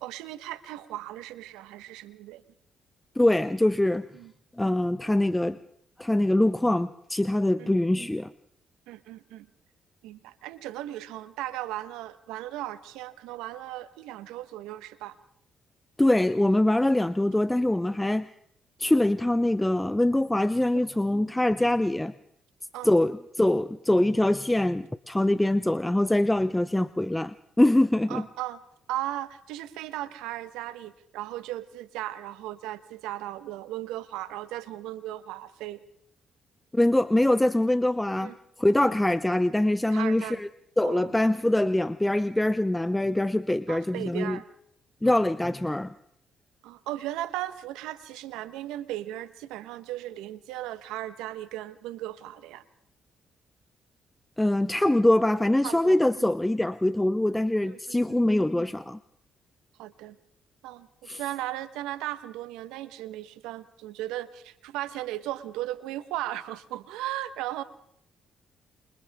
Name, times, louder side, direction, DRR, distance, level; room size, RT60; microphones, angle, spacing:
voice 1, 0.0-2.4 4.2-4.3 7.6-7.8 8.9-9.5 10.0-15.1 20.7-20.8 22.7-22.9 28.1-28.6 28.9-35.8 38.2-38.4 39.9-40.4 40.8-41.1 43.7-44.4 45.0-45.2 46.6-52.6 55.6-56.3 57.6-58.2 59.8-60.2 60.6-67.6, right 14 dB, 85° right, 13 dB, 1.3 m, -36 dB
voice 2, 3.2-4.0 4.6-5.6 6.0-8.3 16.0-18.3 18.8-22.1 22.8-28.2 36.7-40.5 40.8-44.4 45.0-45.9 54.4-59.0 61.1-61.2, left 1 dB, 10° left, 14 dB, 0.8 m, -24 dB
28.5 x 26.0 x 3.7 m, 0.71 s
supercardioid pair, 55°, 0 cm